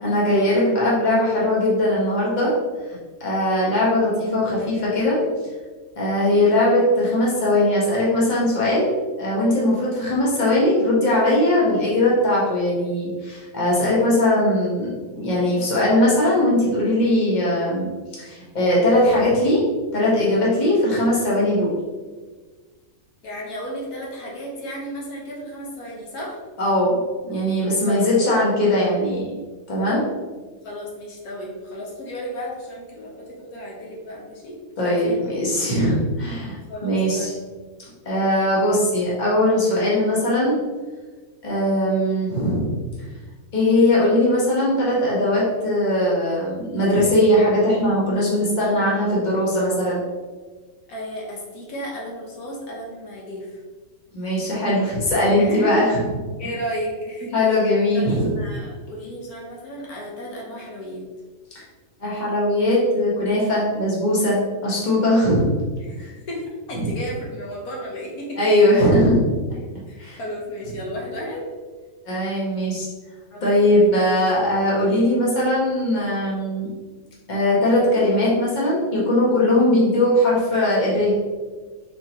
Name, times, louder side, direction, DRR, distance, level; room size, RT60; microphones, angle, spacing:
voice 1, 0.0-2.5 3.2-5.2 6.0-8.9 9.2-17.9 18.2-19.6 19.9-21.7 26.6-26.9 27.3-29.3 29.7-30.0 34.8-37.3 38.0-40.5 41.4-42.8 43.5-50.0 54.1-55.9 57.3-58.3 61.5-61.6 62.0-65.5 66.0-66.1 66.8-66.9 68.4-69.2 70.0-70.2 72.0-72.9 73.4-76.7 77.3-81.1, left 1 dB, 30° left, -6 dB, 1.4 m, -20 dB
voice 2, 23.2-26.4 27.8-28.1 28.6-28.9 30.6-35.2 36.7-37.4 38.1-38.2 50.9-53.6 54.7-54.9 55.4-55.8 56.4-57.3 57.9-61.1 65.8-68.4 69.9-71.5 73.3-73.9, equal, 85° left, -2 dB, 1.4 m, -33 dB
4.5 x 4.1 x 2.9 m, 1.4 s
omnidirectional pair, 1.5 m